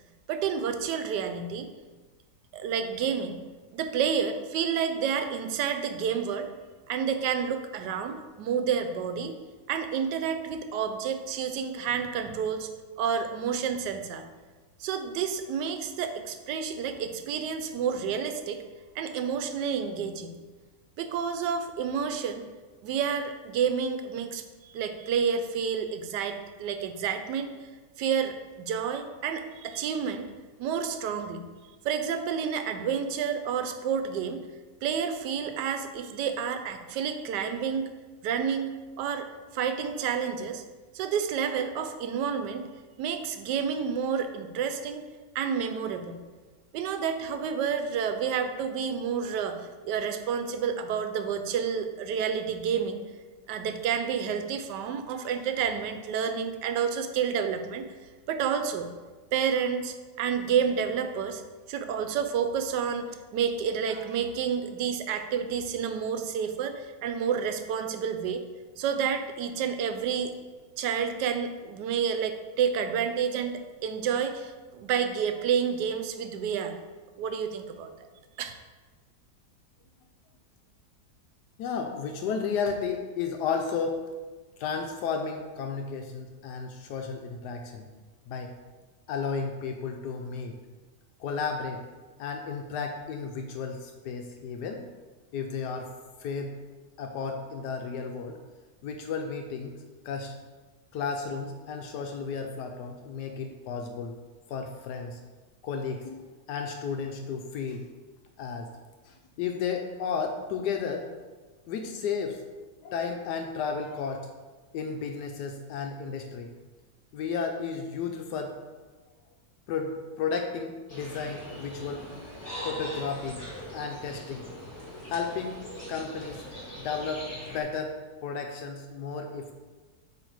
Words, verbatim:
But in virtual reality, like gaming, the player feel like they are inside the game world and they can look around, move their body, and interact with objects using hand controls or motion sensor. So this makes the expression like experience more realistic and emotionally engaging. Because of immersion, V R gaming makes like player feel excite like excitement, fear, joy, and achievement more strongly. For example, in an adventure or sport game, player feel as if they are actually climbing, running, or fighting challenges. So this level of involvement makes gaming more interesting and memorable. We know that, however, uh, we have to be more uh, uh, responsible about the virtual reality gaming uh, that can be healthy form of entertainment, learning, and also skill development. But also, parents and game developers should also focus on make like making these activities in a more safer and more responsible way, so that each and every child can may, like take advantage and enjoy by ga- playing games with V R. What do you think about that? Yeah, virtual reality is also transforming communications and social interaction by allowing people to meet, collaborate, and interact in virtual space even if they are far apart in the real world. Virtual meetings, cus- classrooms, and social V R platforms make it possible for friends, colleagues, and students to feel as if they are together, which saves time and travel costs in businesses and industry. V R is used for pro- producting design, visual photography, and testing, helping companies develop better productions more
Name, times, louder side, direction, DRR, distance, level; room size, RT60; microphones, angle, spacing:
voice 1, 0.3-1.7 2.5-3.4 3.7-6.5 6.9-9.4 9.7-12.7 13.0-14.2 14.8-18.6 18.9-20.3 21.0-22.4 22.8-27.5 28.0-30.3 30.6-31.4 31.8-34.4 34.8-37.9 38.2-40.6 40.9-42.7 43.0-45.0 45.3-46.2 46.7-53.0 53.5-57.9 58.3-58.9 59.3-61.4 61.7-68.4 68.8-70.3 70.8-76.7 77.2-78.1 78.4-78.6, right 7 dB, 85° right, 8 dB, 1.2 m, -29 dB
voice 2, 81.6-84.0 84.6-87.9 88.3-88.5 89.1-90.6 91.2-91.8 92.2-94.8 95.3-95.9 96.2-96.6 97.0-98.4 98.8-100.3 100.9-104.2 104.5-105.2 105.6-107.9 108.4-108.7 109.0-111.1 111.7-112.4 112.8-114.3 114.7-116.5 117.1-118.5 119.7-122.3 122.6-123.4 123.7-124.5 125.1-125.6 125.9-126.4 126.8-129.5, left 5 dB, 80° left, 4 dB, 1.1 m, -33 dB
sound 1, 120.9-127.6, equal, 20° left, 1.6 m, -41 dB
7.9 x 3.2 x 4.6 m, 1.3 s
omnidirectional pair, 1.8 m